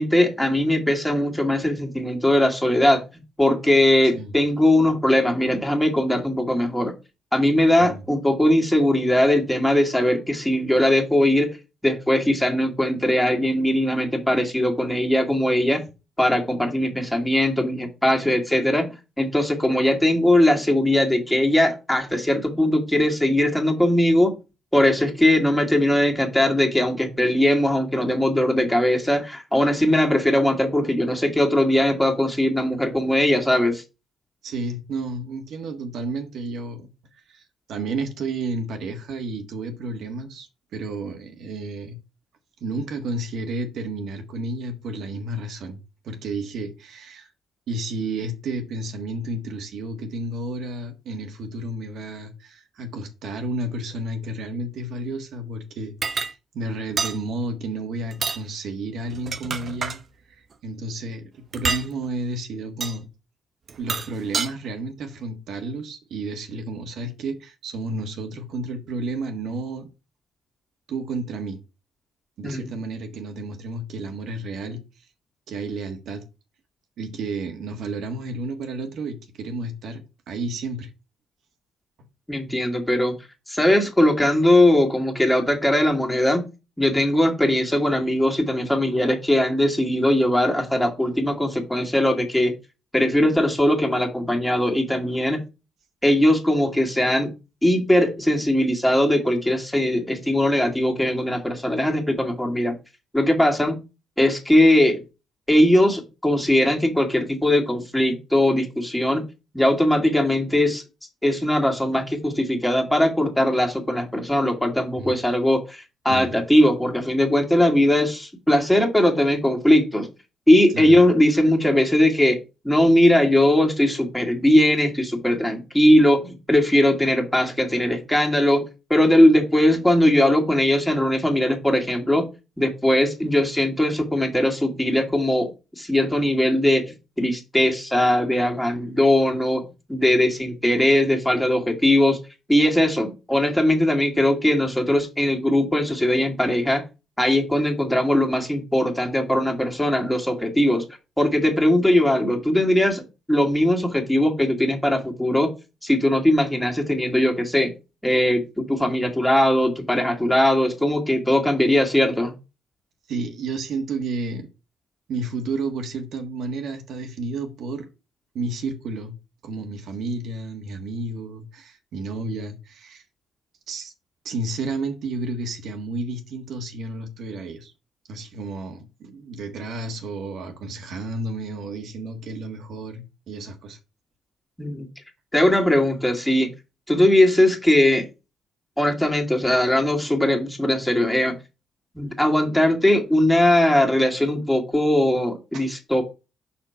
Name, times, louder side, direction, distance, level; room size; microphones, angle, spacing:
voice 1, 0.0-3.0 3.4-6.9 7.3-11.6 11.8-15.8 16.2-18.9 19.2-24.3 24.7-33.8 72.4-72.7 82.3-83.1 83.5-86.5 86.8-92.5 92.9-95.4 96.0-97.3 97.6-102.8 103.1-103.8 104.2-105.0 105.5-109.2 109.5-110.8 111.2-120.1 120.5-122.4 122.6-128.7 128.9-132.3 132.6-135.5 135.8-139.6 139.9-142.2 142.5-146.8 147.2-150.9 151.2-155.5 155.8-157.7 158.0-162.3 184.6-184.9 185.3-186.5 186.9-188.1 188.8-191.3 192.0-196.0, left 1 dB, 5° left, 2.0 m, -20 dB
voice 2, 34.4-36.9 37.3-37.4 37.7-42.0 42.6-45.8 46.0-47.3 47.7-60.0 60.3-63.1 63.8-69.9 70.9-71.6 72.4-75.1 75.5-76.3 77.0-80.9 115.0-115.1 116.1-116.3 120.7-121.0 163.1-164.5 165.1-167.9 168.3-169.2 169.4-173.0 173.7-173.9 174.2-177.7 178.1-183.8 195.5-195.7, right 2 dB, 70° right, 1.5 m, -31 dB
sound 1, 56.0-56.3 57.0-57.2 58.1-58.4 59.1-60.0 61.5-61.9 62.8-63.0 63.7-64.5, right 5 dB, 45° right, 0.8 m, -27 dB
5.9 x 4.4 x 5.7 m
cardioid pair, 90°, 0 cm